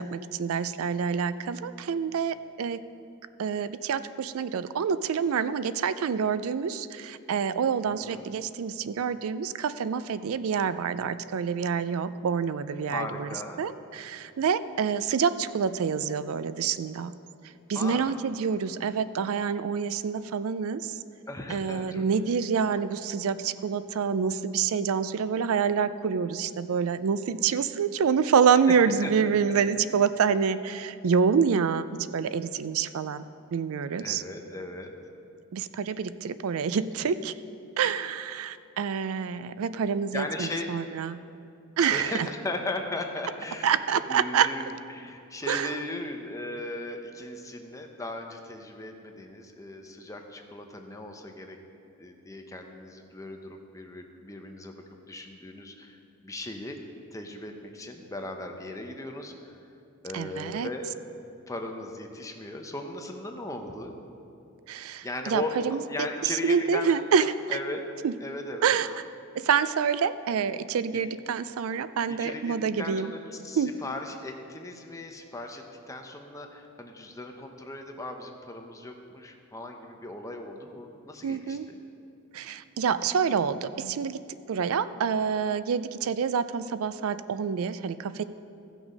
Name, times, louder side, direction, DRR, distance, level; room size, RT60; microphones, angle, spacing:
voice 1, 0.0-2.8 3.4-13.3 13.6-17.1 17.7-21.0 21.5-31.9 32.1-33.2 33.5-34.2 35.5-37.3 37.8-41.2 41.8-42.3 43.6-44.5 45.5-45.7 60.1-60.7 64.7-65.8 66.2-67.6 68.0-68.1 68.6-69.0 69.4-73.1 73.5-73.7 81.2-81.7 82.3-84.2 84.5-88.2, right 6 dB, 70° right, 14 dB, 0.4 m, -27 dB
voice 2, 7.8-8.3 11.6-11.7 12.9-13.7 17.7-18.1 21.3-22.0 28.7-28.8 29.0-29.6 34.0-34.9 40.1-40.7 41.8-51.6 52.0-54.7 55.1-56.8 57.1-59.6 60.0-60.9 61.5-63.9 65.0-65.5 65.9-66.9 67.5-67.8 68.2-68.7 72.2-81.6, left 2 dB, 15° left, 3 dB, 0.7 m, -37 dB
15.5 x 6.1 x 5.2 m, 2.7 s
head